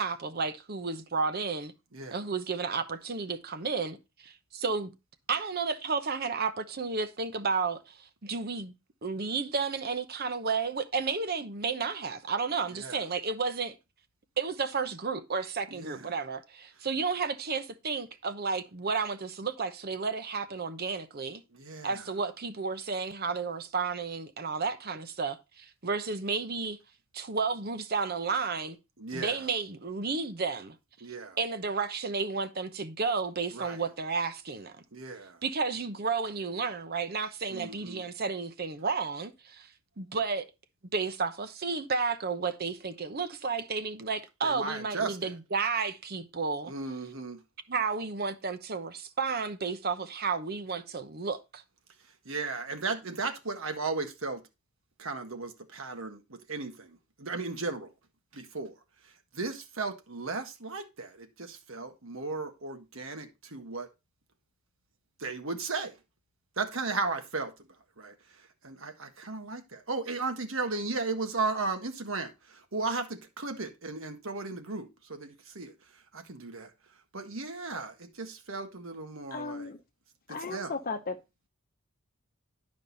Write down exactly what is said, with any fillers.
top of like who was brought in yeah. and who was given an opportunity to come in. So I don't know that Peloton had an opportunity to think about, do we lead them in any kind of way? And maybe they may not have. I don't know. I'm just yeah. saying, like, it wasn't, it was the first group or second group, yeah. whatever. So you don't have a chance to think of like what I want this to look like. So they let it happen organically yeah. as to what people were saying, how they were responding and all that kind of stuff, versus maybe twelve groups down the line, yeah. they may lead them yeah. in the direction they want them to go based right. on what they're asking them. Yeah. Because you grow and you learn, right? Not saying mm-hmm. that B G M said anything wrong, but based off of feedback or what they think it looks like, they may be like, oh, might we might need it. to guide people mm-hmm. how we want them to respond based off of how we want to look. Yeah, and that that's what I've always felt kind of was the pattern with anything. I mean, in general, before. This felt less like that. It just felt more organic to what they would say. That's kind of how I felt about it, right? And I, I kind of like that. Oh, hey, Auntie Geraldine, yeah, it was on um, Instagram. Well, I have to clip it and, and throw it in the group so that you can see it. I can do that. But yeah, it just felt a little more um, like it's I also them. thought that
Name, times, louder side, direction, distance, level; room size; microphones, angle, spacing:
voice 1, 0.0-1.7 2.1-4.0 4.2-4.9 5.3-8.7 9.0-13.8 14.4-21.4 21.8-26.8 27.1-28.8 29.1-30.7 31.4-34.7 35.4-39.7 40.0-40.4 40.9-46.7 47.7-51.6, right 4 dB, 45° right, 0.9 m, -32 dB
voice 2, 15.7-16.0 21.5-22.0 29.0-29.4 31.0-31.4 33.5-33.8 34.9-35.4 37.5-38.0 44.4-45.3 46.7-47.4 52.2-54.4 55.0-57.9 58.3-58.7 59.3-63.9 65.2-65.9 66.6-67.5 68.0-68.1 68.6-75.7 76.1-76.7 77.1-79.7 80.5-80.7, right 3 dB, 65° right, 1.5 m, -35 dB
voice 3, 79.3-79.8 80.3-81.2, left 4 dB, 40° left, 0.9 m, -35 dB
11.0 x 5.3 x 4.0 m
head